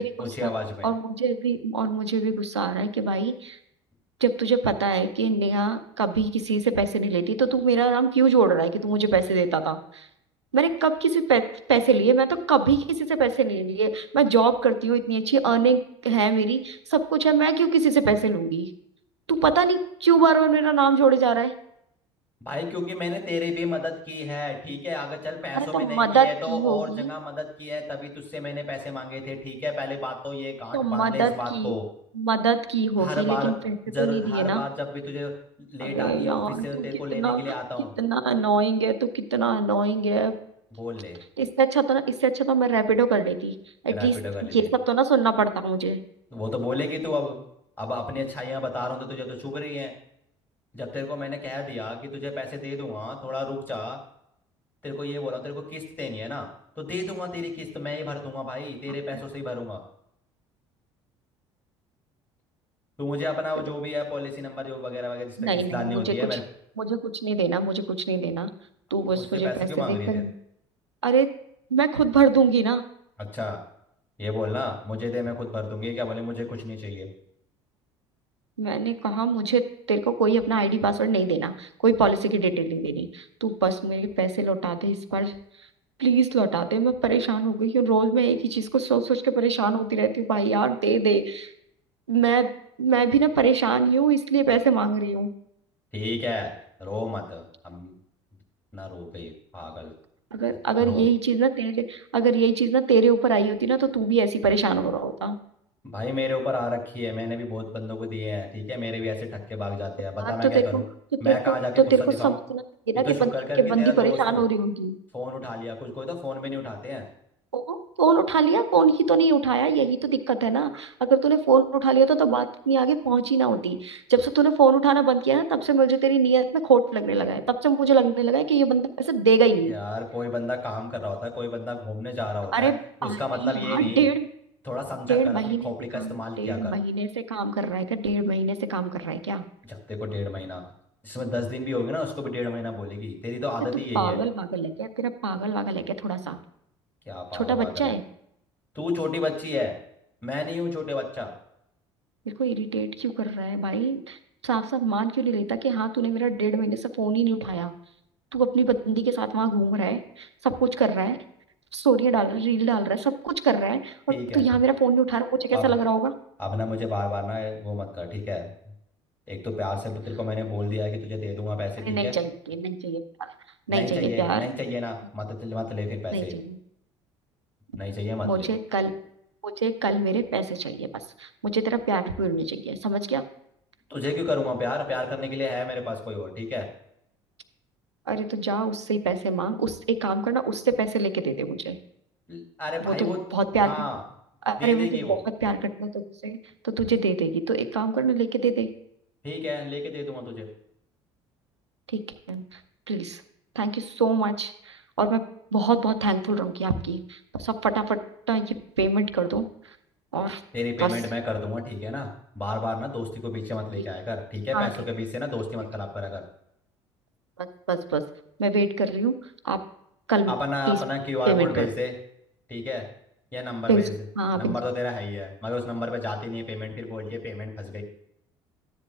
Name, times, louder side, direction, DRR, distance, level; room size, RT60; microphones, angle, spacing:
voice 1, 0.0-0.9 22.5-31.9 33.0-33.5 33.9-35.3 35.6-37.9 40.8-41.2 43.9-44.7 46.3-47.4 47.8-49.9 50.7-54.0 54.8-56.5 56.8-59.8 63.0-66.4 69.1-70.2 73.2-73.6 74.2-77.1 95.9-96.5 96.8-97.9 98.7-99.9 100.8-101.0 105.8-110.8 111.2-112.4 112.9-114.4 115.1-117.0 129.6-132.7 133.0-134.1 134.6-136.8 139.7-140.6 141.0-144.2 147.1-147.9 148.7-149.7 150.2-151.3 164.1-164.4 165.5-165.7 166.4-168.5 169.3-172.2 173.7-176.3 177.8-178.5 183.9-186.7 192.3-193.2 193.5-194.0 194.6-195.2 199.2-200.5 210.5-212.1 212.3-216.2 220.3-221.9 222.5-222.8 223.3-223.9 224.3-227.8, left 2 dB, 15° left, 2 dB, 2.4 m, -31 dB
voice 2, 0.8-3.6 4.2-10.1 10.5-18.7 19.3-21.5 25.5-27.1 30.7-31.7 32.2-34.6 35.8-37.4 38.0-40.3 41.4-43.6 43.8-44.2 44.5-46.1 65.4-66.4 66.8-68.5 68.9-70.3 71.0-71.3 71.7-72.8 78.6-85.3 86.0-91.5 92.1-92.5 92.8-95.3 100.3-105.4 110.2-110.8 111.2-112.6 112.9-113.3 113.6-115.0 117.5-129.7 132.5-134.3 135.1-139.5 143.9-146.4 147.3-148.0 152.4-154.2 154.4-157.7 158.3-161.2 161.7-166.1 171.9-173.3 173.7-174.5 176.1-176.6 178.2-178.9 179.4-180.9 181.2-183.2 188.1-191.8 192.8-193.7 194.5-196.4 196.6-198.7 201.9-202.0 202.3-202.4 202.9-203.2 203.6-205.2 205.5-208.0 208.3-209.4 210.1-210.4 210.8-210.9 214.5-214.7 217.7-218.0 218.4-219.2 219.4-219.6 220.1-220.3 220.7-220.8 221.3-221.7 223.7-223.8 224.2-224.5, right 5 dB, 85° right, 11 dB, 0.5 m, -23 dB
14.0 x 10.0 x 2.4 m, 0.74 s
figure-of-eight pair, 55°, 14 cm